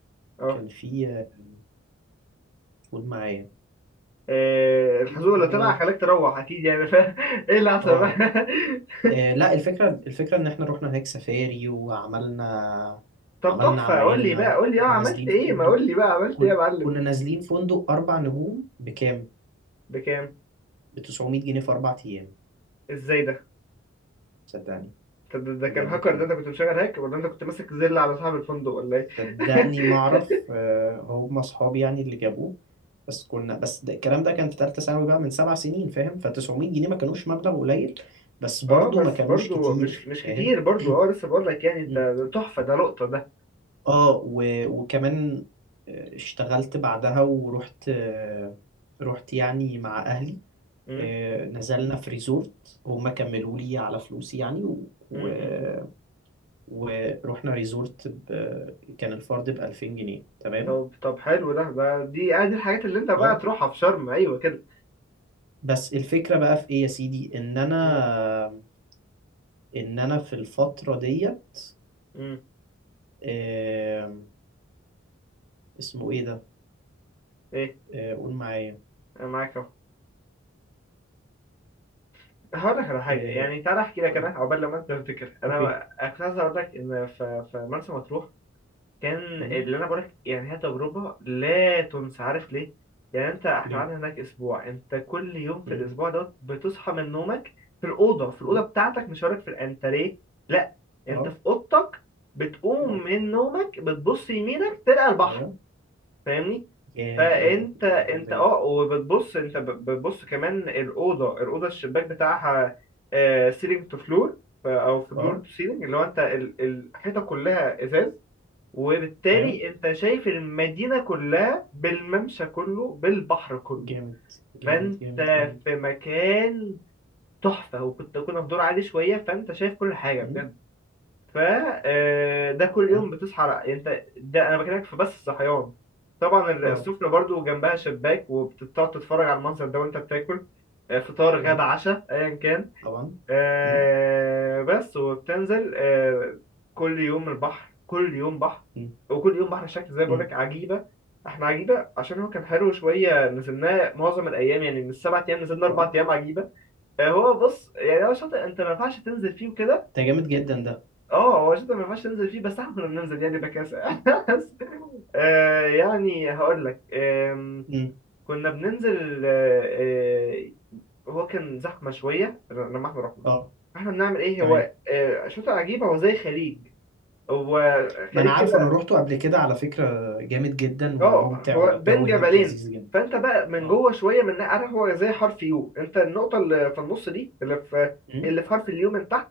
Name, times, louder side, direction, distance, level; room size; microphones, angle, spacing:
voice 1, 0.5-1.6 2.9-3.4 5.4-5.7 7.8-8.1 9.1-13.0 13.5-14.5 14.9-15.7 16.4-16.5 16.8-19.3 20.9-22.3 24.5-24.9 25.7-26.2 29.2-32.5 33.1-37.9 38.4-40.0 40.2-40.5 40.8-40.9 41.9-42.0 43.8-45.4 45.9-48.5 49.0-50.4 51.0-52.5 52.8-54.9 55.1-55.9 56.7-58.7 59.0-60.2 60.4-60.7 63.2-63.4 65.6-68.6 69.7-71.7 73.2-74.2 75.8-76.4 77.9-78.7 83.1-83.5 84.1-84.2 85.6-85.7 89.4-89.6 93.6-93.8 95.7-95.8 98.5-98.6 101.1-101.3 102.9-103.0 105.3-105.5 106.9-107.5 107.8-108.4 115.2-115.4 119.3-119.5 123.8-124.1 124.6-125.5 130.2-130.4 132.7-133.0 136.6-136.8 141.4-141.6 142.8-143.1 143.6-143.8 148.8-148.9 150.1-150.2 155.7-155.9 160.0-160.8 167.7-167.9 173.2-173.5 174.4-174.6 178.1-182.8 183.6-183.7 188.1-188.3, right 2 dB, 70° right, 0.7 m, -26 dB
voice 2, 4.3-9.2 13.4-16.9 19.9-20.3 22.9-23.4 25.3-30.2 38.7-43.2 50.9-51.1 55.1-55.6 60.7-64.6 67.8-68.0 72.1-72.4 77.5-77.7 79.2-79.6 82.5-88.2 89.0-92.7 93.1-97.4 97.8-100.1 100.5-100.6 101.1-101.9 102.4-105.4 106.3-106.6 107.2-112.7 113.1-114.3 114.6-118.1 118.8-123.9 124.7-126.8 127.4-130.5 131.3-135.7 136.2-138.5 138.7-140.4 140.9-142.6 143.3-146.4 146.8-148.6 149.1-150.8 151.2-156.4 157.0-159.8 161.1-167.6 168.3-170.5 171.1-173.1 173.7-176.6 177.3-178.7 181.0-182.5 182.9-187.9 188.2-189.2, right 1 dB, 15° left, 0.7 m, -23 dB
3.1 x 2.3 x 2.7 m
head